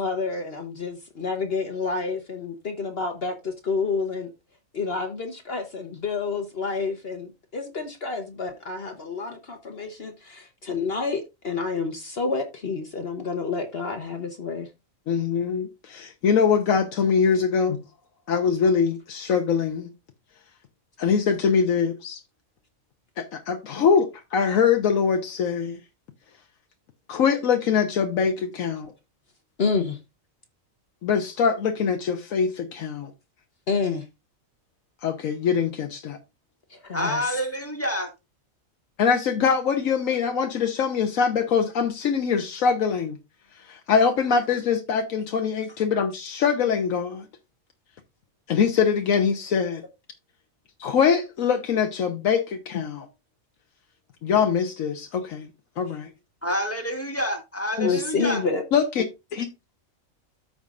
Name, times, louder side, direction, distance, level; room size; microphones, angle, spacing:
voice 1, 0.0-4.3 4.7-14.7 29.6-30.0 33.7-34.0 36.7-37.4 57.8-58.6, left 4 dB, 50° left, 1.2 m, -29 dB
voice 2, 15.1-17.8 18.3-19.9 21.0-22.2 23.2-25.8 27.1-28.9 31.0-33.1 35.0-36.2 39.0-43.2 43.7-47.3 48.5-49.8 50.8-53.1 54.2-55.5 55.8-56.1 57.8-58.0 58.7-59.0 59.3-59.5, left 6 dB, 85° left, 1.3 m, -23 dB
voice 3, 36.9-38.1 56.4-58.4, equal, 10° left, 1.8 m, -28 dB
14.0 x 5.1 x 2.5 m
omnidirectional pair, 1.4 m